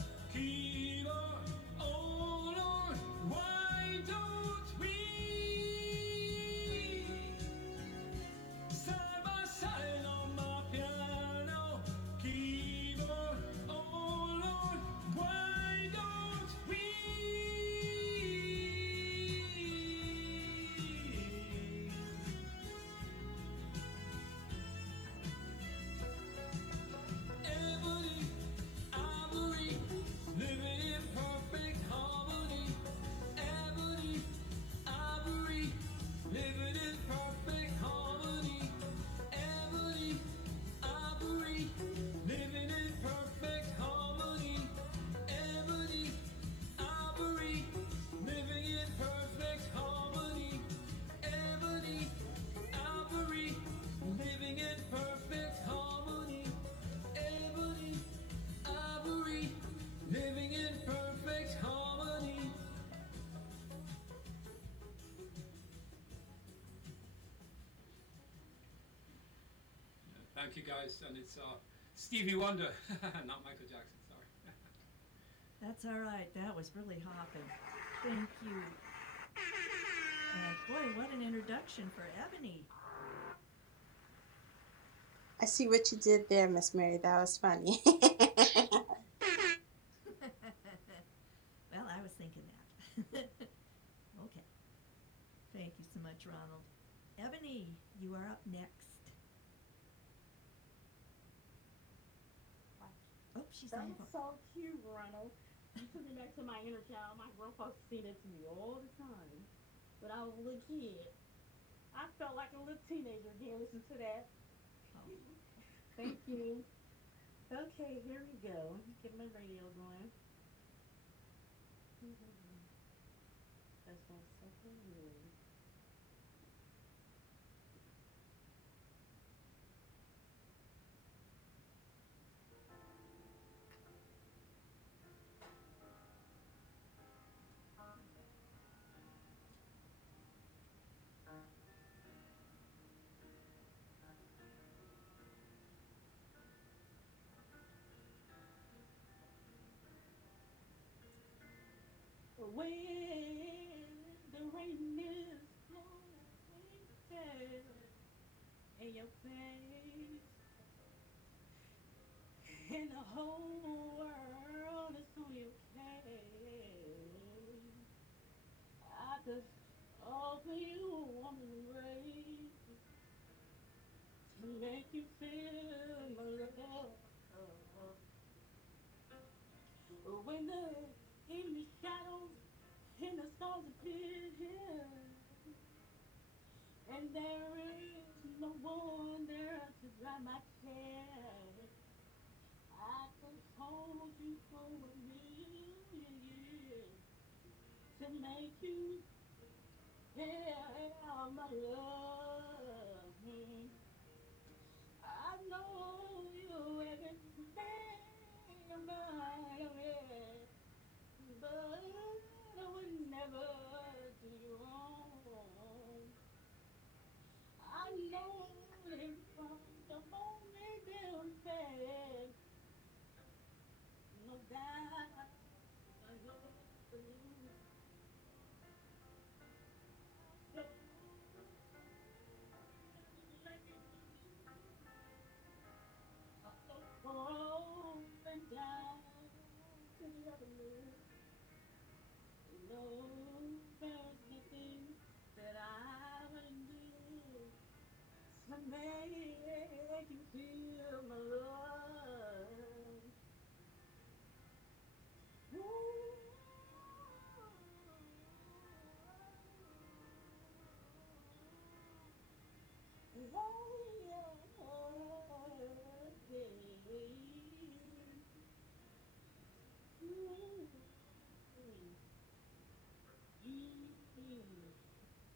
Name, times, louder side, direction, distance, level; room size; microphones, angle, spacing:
voice 1, 0.0-69.5 70.0-74.5 75.3-75.4, left 1 dB, 30° left, 1.1 m, -42 dB
voice 2, 75.6-77.5 78.0-78.8 80.3-82.7 83.4-85.7 90.0-91.4 91.7-93.3 94.1-94.4 95.5-96.6 97.2-99.2 103.3-103.9 105.7-105.9 114.9-115.3 116.0-116.2, left 2 dB, 70° left, 0.8 m, -48 dB
voice 3, 77.1-81.2 82.1-82.2 82.7-83.4, left 5 dB, 50° left, 0.3 m, -45 dB
voice 4, 85.4-89.6, right 6 dB, 45° right, 0.3 m, -30 dB
voice 5, 103.7-109.5 110.0-111.1 111.9-114.2 114.8-116.7 117.1-120.1 122.0-122.7 123.9-125.3 127.7-127.8 132.5-158.1 158.8-167.9 168.2-178.0 178.3-197.2 197.4-210.9 211.1-223.5 224.1-254.9 255.1-275.1, left 1 dB, 10° left, 0.7 m, -53 dB
5.1 x 2.3 x 3.0 m
head